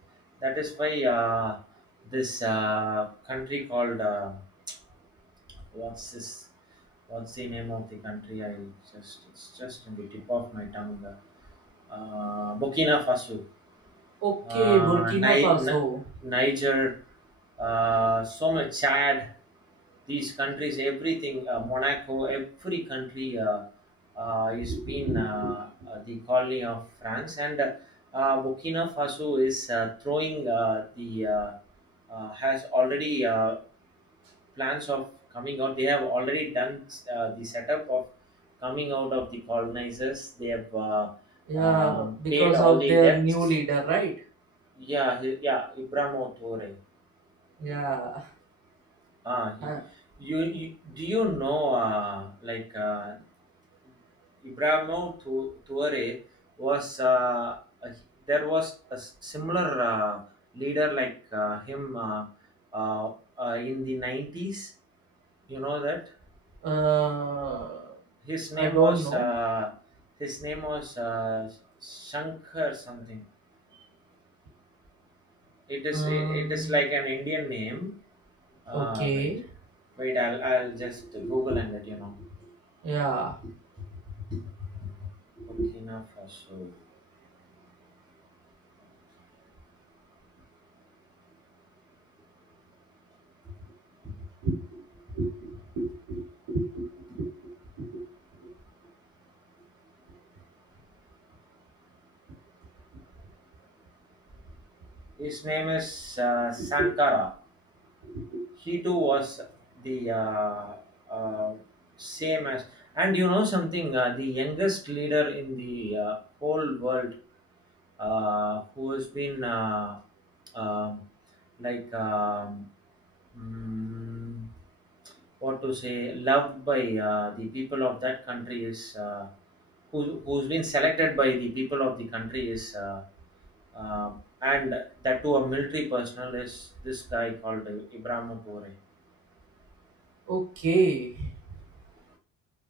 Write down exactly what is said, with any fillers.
That is why uh, this uh, country called uh, what's this? What's the name of the country? I just it's just in the tip of my tongue. Uh, Burkina Faso, Okay, uh, Burkina Ni- Faso. Ni- Niger, uh, so much Chad. These countries, everything, uh, Monaco, every country uh, uh, is been uh, uh, the colony of France, and uh, uh, Burkina Faso is uh, throwing uh, the uh, uh, has already uh, plans of coming out. They have already done uh, the setup of coming out of the colonizers. They have uh, Yeah, uh, paid because all of the their new debts. leader, right? Yeah, he- yeah, Ibrahim Traore. Yeah. Ah, he, Uh, you, you do you know uh, like uh, Ibrahim Traore was uh, a, there was a s- similar uh, leader like uh, him uh, uh, uh, in the nineties. You know that uh, his I name don't was know. uh, his name was uh, Shankar something. It is it, it is Um, like an Indian name. Uh, wait, okay. wait. I'll I'll just Google and let you know. Yeah. Burkina Faso. His name is uh, Sankara. He too was the uh, uh, same as, and you know something. Uh, the youngest leader in the uh, whole world, uh, who has been uh, um like um, mm, what to say, loved by uh, the people of that country is uh, who, who's been selected by the people of the country is uh, uh, and that to a military personnel is this guy called Ibrahim Traore. Okay.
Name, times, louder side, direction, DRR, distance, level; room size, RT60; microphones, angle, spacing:
voice 1, 0.4-1.6 2.0-4.4 5.7-6.4 7.1-8.7 9.0-11.1 11.9-13.4 14.5-15.7 16.2-16.9 17.6-19.3 20.1-23.6 24.2-27.7 28.1-31.5 32.1-33.6 34.6-35.0 35.3-38.0 38.6-41.1 41.5-43.2 44.8-46.7 49.2-49.7 50.2-53.2 54.4-56.1 56.6-57.6 57.8-57.9 58.3-60.2 60.5-62.3 62.7-63.1 63.4-64.7 65.5-66.0 68.3-69.7 70.2-71.5 71.8-73.2 75.7-77.9 78.7-79.3 80.0-82.1 84.3-84.4 85.4-86.7 105.2-107.3 108.6-109.5 109.8-110.8 111.1-111.6 112.0-112.6 112.9-117.1 118.0-120.0 120.5-121.0 121.6-122.6 123.3-124.5 125.4-129.3 129.9-133.0 133.7-134.1 134.4-138.7, equal, 10° right, 0 dB, 1.1 m, -29 dB
voice 2, 14.2-16.0 24.6-25.5 41.5-44.1 47.6-48.3 49.6-49.8 66.6-68.0 68.6-69.3 75.9-76.7 78.7-79.4 82.8-83.3 94.4-94.8 95.1-96.9 97.1-97.5 97.8-98.0 106.6-106.9 108.0-108.4 140.3-141.3, right 4 dB, 80° right, 1 dB, 1.1 m, -26 dB
3.3 x 2.2 x 2.5 m, 0.38 s
cardioid pair, 90°, 35 cm